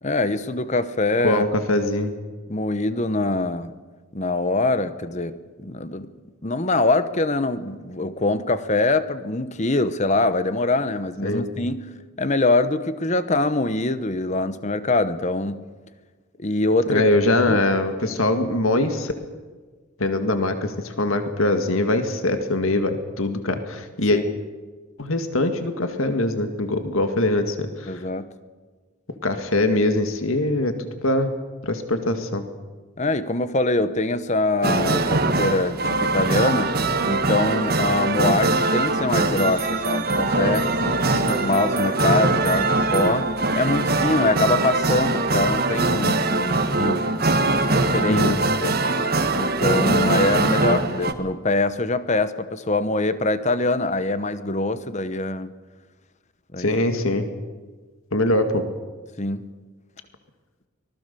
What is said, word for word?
É, isso do Coar um café cafezinho. moído na, na hora, quer dizer, na- não na hora, porque né, não, eu compro café para um quilo, sei lá, vai demorar, né? Mas mesmo Sei. assim é melhor do que o que já tá moído e lá no supermercado. Então, e outra É, eu já. É, o pessoal moe inseto, dependendo da marca, assim, se for uma marca piorzinha, vai inseto no meio, vai tudo, cara. E aí sim, o restante do café mesmo, né? Igual, igual eu falei antes, né? exato. O café mesmo em si é tudo para para exportação. É, e como eu falei, eu tenho essa cultura italiana, então a moagem tem que ser mais grossa, sabe? O café normal, se metais, tá, em pó, é muito fino, aí acaba passando, já não tem muito interferência. Então é melhor. Daí, quando eu peço, eu já peço pra pessoa moer pra italiana. Aí é mais grosso, daí é. Daí, Sim, sim. É melhor, pô. sim.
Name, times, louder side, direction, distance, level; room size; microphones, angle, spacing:
voice 1, 0.0-1.4 2.5-3.7 4.1-6.1 6.4-15.7 16.4-17.0 17.5-17.6 24.1-24.2 27.9-28.4 33.0-40.7 41.0-47.2 47.7-48.3 48.6-48.8 49.3-55.5 56.5-56.7 59.2-59.5, left 2 dB, 30° left, 1.0 m, -24 dB
voice 2, 1.2-2.1 11.2-11.5 16.9-19.1 20.0-24.2 25.0-28.0 29.2-31.3 31.6-32.4 40.8-41.3 48.1-48.4 56.6-57.3 58.1-58.6, left 1 dB, 70° left, 2.0 m, -22 dB
sound 1, 34.6-51.1, right 2 dB, 45° right, 1.6 m, -22 dB
24.5 x 19.5 x 7.0 m
head